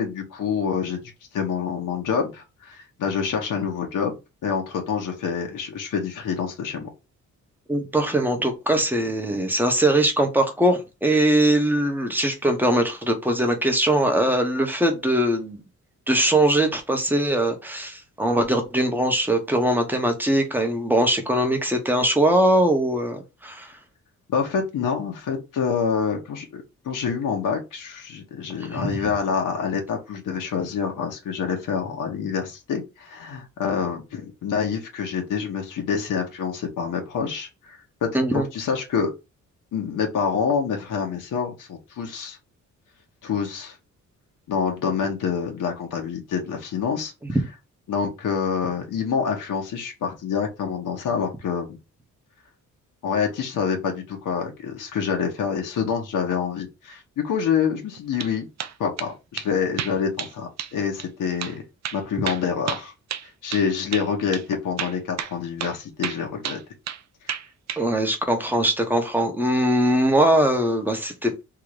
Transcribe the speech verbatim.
Et du coup, euh, j'ai dû quitter mon, mon job. Là, je cherche un nouveau job et entre-temps, je fais, je, je fais du freelance de chez moi. Parfait, mais en tout cas, c'est c'est assez riche comme parcours. Et l- si je peux me permettre de poser la question, euh, le fait de, de changer, de passer, euh, on va dire, d'une branche purement mathématique à une branche économique, c'était un choix ou euh, Bah, en fait, non. En fait, euh, quand je- quand j'ai eu mon bac, j'ai j'ai arrivé à la, à l'étape où je devais choisir euh, ce que j'allais faire à l'université. Euh, Naïf que j'étais, je me suis laissé influencer par mes proches. En fait, il faut que Mhm. tu saches que mes parents, mes frères, mes sœurs sont tous, tous dans le domaine de, de la comptabilité, de la finance. Donc, euh, ils m'ont influencé, je suis parti directement dans ça, alors que en réalité, je savais pas du tout quoi, ce que j'allais faire et ce dont j'avais envie. Du coup, je, je me suis dit oui, pourquoi pas, je vais, je vais aller dans ça. Et c'était ma plus grande erreur. J'ai, je l'ai regretté pendant les quatre ans d'université, je l'ai regretté. Ouais, je comprends, je te comprends. Hum, Moi, euh, bah, c'était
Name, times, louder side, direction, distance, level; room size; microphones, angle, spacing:
voice 1, 0.0-4.1 4.4-6.9 24.3-39.1 39.7-42.4 43.2-43.8 44.5-47.1 47.9-51.7 53.0-58.5 58.8-61.6 61.9-62.9 63.4-66.6, left 6 dB, 85° left, 1.5 m, -27 dB
voice 2, 7.7-15.6 16.1-23.7 28.7-28.9 38.1-38.4 67.8-71.3, right 1 dB, 5° right, 1.0 m, -21 dB
sound 1, 57.9-58.3 58.6-59.1 59.4-59.5 59.8-60.3 60.6-60.7 61.0-61.1 61.4-61.6 61.8-63.7 63.9-64.1 64.3-64.4 64.8-65.3 65.6-65.8 66.0-67.0 67.3-67.8, right 9 dB, 60° right, 0.5 m, -31 dB
3.7 x 2.8 x 4.8 m
wide cardioid pair, 150°, 31 cm